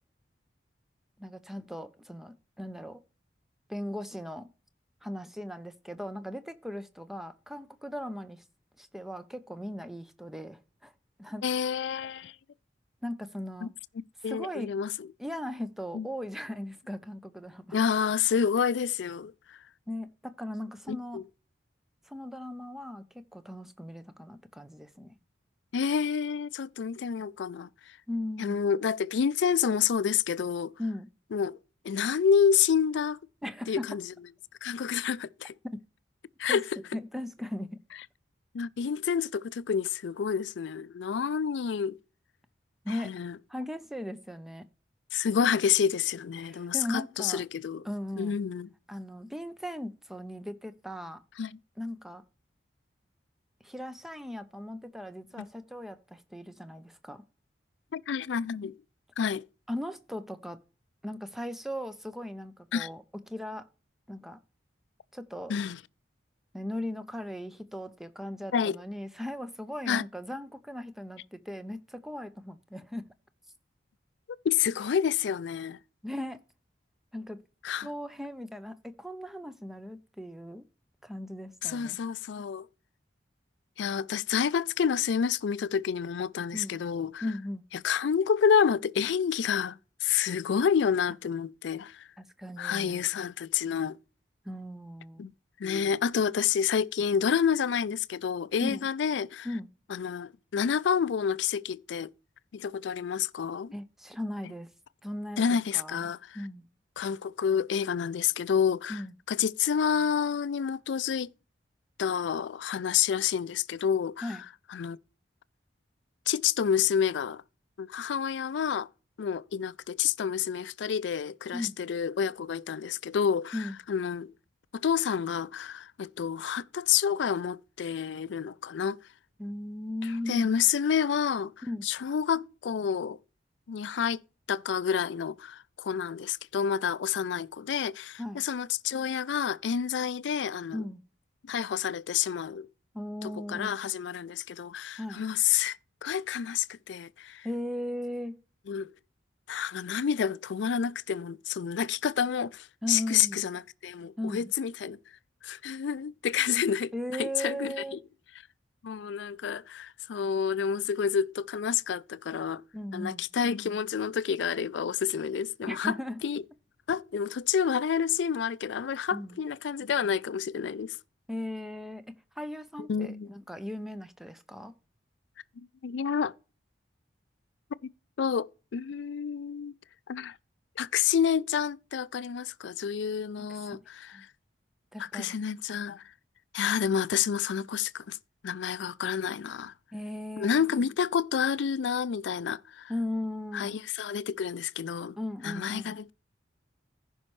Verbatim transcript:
なんかちゃんと、その、なんだろう、弁護士の話なんですけど、なんか出てくる人が韓国ドラマにし、しては結構みんないい人で、なんえなんかその、ー、で、すごい見れます。嫌な人多いじゃないですか、韓国ドラマ。いやー、すごいですよ。ね、だからなんかその、そのドラマは結構楽しく見れたかなって感じですね。えー、ちょっと見てみようかな。ういや、ん。もう、だって、ヴィンセンスもそうですけど、うん。もう、え何人死んだっていう感じじゃないですか、韓国ドラマって。確かに、確かに。あヴィンセンスとか特にすごいですね。何人、ね、ね激しいですよね。すごい激しいですよね。でもでもスカッとするなんか、けど。うんうん。うん。あの、ヴィンセンツォに出てた、はい。なんか、平社員やと思ってたら実は社長やった人いるじゃないですか。はいはいはいはい。はい。あの人とか、なんか最初、すごいなんかこう、おきら、なんか、ちょっと、ね、ノリの軽い人っていう感じだっはい。たのに、最後すごいなんあ、か残酷な人になってて、めっちゃ怖いと思って。すごいですよね。ね、なんかか長編みたいな、え、こんな話になるっていう感じでしたよね。そうそうそう。いや、私、財閥家の末息子見た時にも思ったんですけうん。ど、いうんうん。や、韓国ドラマって演技がすごいよなって思って、確か俳優に。さんたちの。うん。うんねえ、あと私、最近ドラマじゃないんですけど、映画で、うん。あの、七番坊の奇跡って見たことありますか？え、知らないです。どんなやつで知らないですか？すか？うん。韓国映画なんですけど、なんうん。か実話に基づいた話らしいんですけど、はい。あの、父と娘が、母親はもういなくて、父と娘二人で暮らしうん。てる親子がいたんですけど、うん。あの、お父さんが、えっと、発達障害を持ってるのかな。うーで、ん。娘は、うん。小学校に入ったかぐらいの子なんですけど、まだ幼い子で、で、はい。その父親が冤罪で、あの、うん。逮捕されてしまうとこかおー。ら始まるんですけど、はい。もうすっごい悲しくて、えー。うん、なんか涙が止まらなくても、その泣き方もうしくしくん。じゃなくて、もうおえうん。つみたいな、って感じで泣えい泣いちゃうぐらー。い。もうなんか、そう、でもすごいずっと悲しかったから、うんうん。泣きたい気持ちの時があればおすすめです。でもハッピー、あ、でも途中笑えるシーンもあるけど、あんまりハッピーうん。な感じではないかもしれないです。えー、え、俳優さんっうん。てなんか有名な人ですか？いや、えっと、うーん、あ、パクシネちゃんってわかりますか？女優アクシのネちゃん。誰だろパクシネちゃん。いやーでも私もその子しか名前がわからないな。う。なんかえ見たことあるな、みたいなー、うーん。うん俳優さんは出てくるんですけけど、うん名前が出うん。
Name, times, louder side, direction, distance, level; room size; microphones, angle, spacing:
voice 1, 1.2-3.0 3.7-4.5 5.0-8.4 8.8-10.9 11.2-11.4 13.0-13.7 14.3-14.7 15.2-17.8 19.9-21.2 22.1-25.2 28.1-28.6 30.8-31.1 33.4-33.8 36.5-36.6 36.9-37.8 42.8-43.1 43.5-44.6 46.4-47.4 47.8-48.4 48.9-51.2 51.8-52.2 53.6-57.2 59.7-60.6 61.0-63.7 64.1-64.4 65.1-65.5 66.5-73.1 76.0-76.4 77.1-77.4 77.7-80.7 81.0-82.0 86.5-86.8 87.2-87.6 92.2-93.1 94.4-95.3 98.6-98.9 99.4-99.7 103.7-104.7 105.0-106.1 106.3-106.7 108.9-109.1 114.2-114.4 121.5-121.8 123.5-123.8 129.4-130.4 131.6-131.9 138.2-138.4 140.7-141.0 142.9-143.8 145.0-145.2 147.4-148.4 152.8-153.4 154.2-154.5 156.9-158.0 162.7-163.3 165.7-166.2 169.1-169.4 171.3-174.7 183.5-183.8 184.1-184.2 184.9-185.3 189.9-190.7 192.9-193.7 195.2-196.0, left 1 dB, ahead, 0.5 m, -38 dB
voice 2, 11.4-12.3 13.6-13.7 14.2-15.1 15.9-16.1 17.7-19.6 20.9-21.3 25.7-27.7 28.4-30.7 31.3-31.6 31.8-33.2 33.7-34.1 34.6-35.5 36.4-36.7 38.5-42.0 43.0-43.4 45.1-47.8 48.2-48.7 51.4-51.6 55.4-55.5 57.9-58.8 59.2-59.5 62.7-62.9 65.5-65.8 68.5-68.8 69.9-70.0 74.4-75.8 77.6-77.9 81.6-82.7 83.8-87.3 87.7-92.1 92.6-94.0 95.2-95.3 95.6-99.5 99.9-102.1 102.5-103.7 105.4-106.4 107.0-109.0 109.3-111.3 112.0-114.4 114.7-115.0 116.3-117.4 117.8-118.9 119.2-124.3 124.7-129.0 130.0-131.5 131.8-133.2 133.7-134.2 134.5-140.8 141.4-142.7 143.2-145.8 146.0-147.5 148.7-148.9 149.5-155.0 155.4-156.9 157.2-158.0 158.8-162.6 162.9-165.9 166.2-166.4 166.9-171.0 172.9-173.3 175.6-176.3 178.2-179.7 180.1-180.4 180.8-183.8 185.0-186.0 186.5-188.2 188.4-189.7 190.4-192.9 193.5-195.2 195.4-196.1, left 7 dB, 80° left, 0.4 m, -29 dB
15.0 x 5.4 x 3.1 m
head